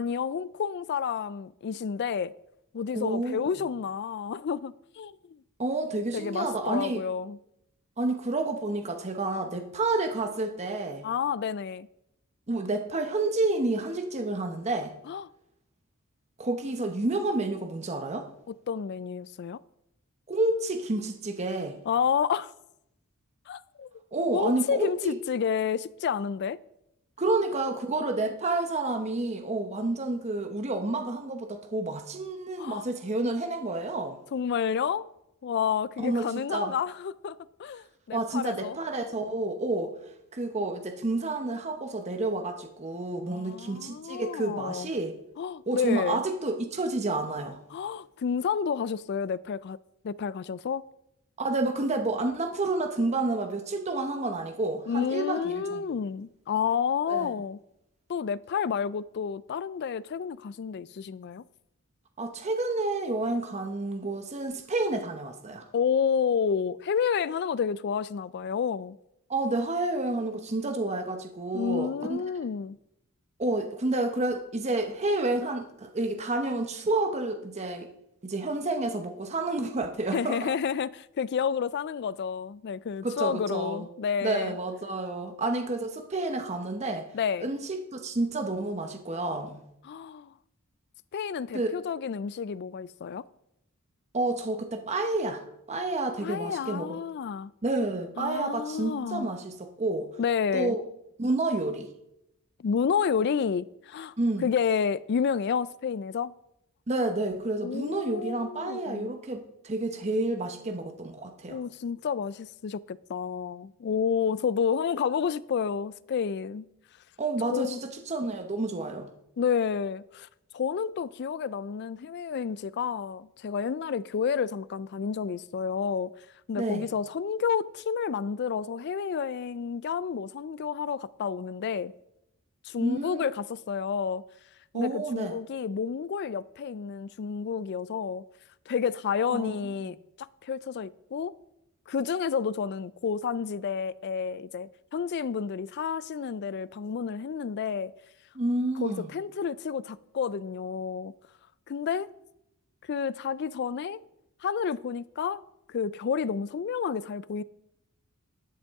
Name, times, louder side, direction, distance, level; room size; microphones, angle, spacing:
voice 1, 0.0-2.3 2.7-5.4 6.1-7.4 11.0-11.9 15.1-15.3 18.5-19.6 21.9-22.5 23.5-23.9 24.3-26.6 32.6-32.8 34.3-35.1 35.4-38.8 43.3-44.9 45.4-46.2 47.7-49.8 50.0-50.8 54.9-57.6 58.1-61.4 65.7-69.0 71.5-72.8 80.1-84.6 87.1-87.5 89.8-90.3 91.1-93.2 96.2-97.5 98.2-99.3 100.2-100.8 102.6-104.1 104.4-106.3 107.6-109.1 111.5-116.7 117.5-117.8 119.4-120.3 120.5-126.1 126.5-131.9 132.6-134.2 134.7-138.2 138.7-141.3 141.9-147.9 148.8-151.1 151.7-152.1 152.9-154.0 154.4-155.4 155.7-157.4, left 7 dB, 50° left, 0.3 m, -30 dB
voice 2, 2.9-3.4 5.6-7.0 8.0-11.0 12.5-14.9 16.4-18.3 20.3-21.8 24.1-25.2 27.2-34.2 36.0-36.8 38.1-39.9 40.3-45.1 45.7-47.6 51.4-55.8 57.1-57.3 62.2-65.6 69.3-72.2 73.4-77.9 78.2-80.5 83.0-83.9 84.2-87.1 87.4-89.6 91.5-91.7 94.1-95.4 95.7-96.9 97.6-100.1 100.5-100.8 101.2-101.9 104.2-104.4 106.9-111.6 117.2-119.1 126.5-126.9 132.8-133.2 134.7-135.3 139.3-139.5 148.3-149.1, right 2 dB, 30° right, 0.8 m, -29 dB
12.5 x 8.1 x 3.6 m
head